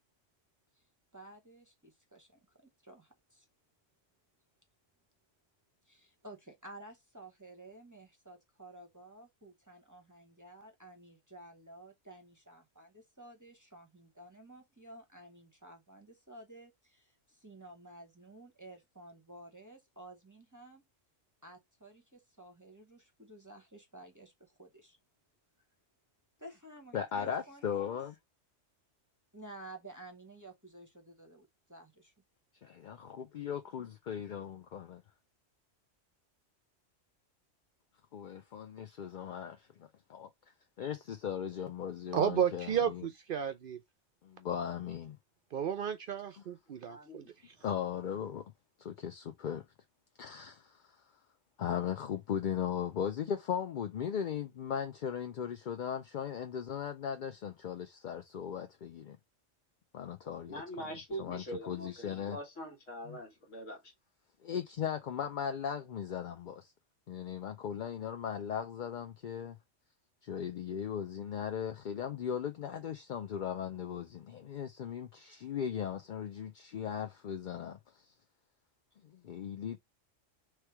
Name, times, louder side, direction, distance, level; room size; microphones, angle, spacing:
voice 1, 1.1-3.5 5.8-20.8 21.4-25.0 26.4-27.9 29.3-32.1, right 1 dB, 15° right, 0.8 m, -53 dB
voice 2, 26.9-28.2 32.6-34.9 38.1-40.3 40.8-43.1 44.2-45.2 47.6-48.5 48.8-49.6 50.2-51.0 51.6-59.2 59.9-60.9 61.2-62.4 63.0-63.2 64.4-66.7 67.1-69.6 70.2-78.0 79.0-79.8, left 8 dB, 55° left, 0.5 m, -38 dB
voice 3, 42.1-43.8 45.5-47.5, right 8 dB, 60° right, 0.6 m, -33 dB
voice 4, 46.8-47.3 60.4-63.8, right 1 dB, 85° left, 2.1 m, -43 dB
3.2 x 3.2 x 4.4 m
omnidirectional pair, 1.3 m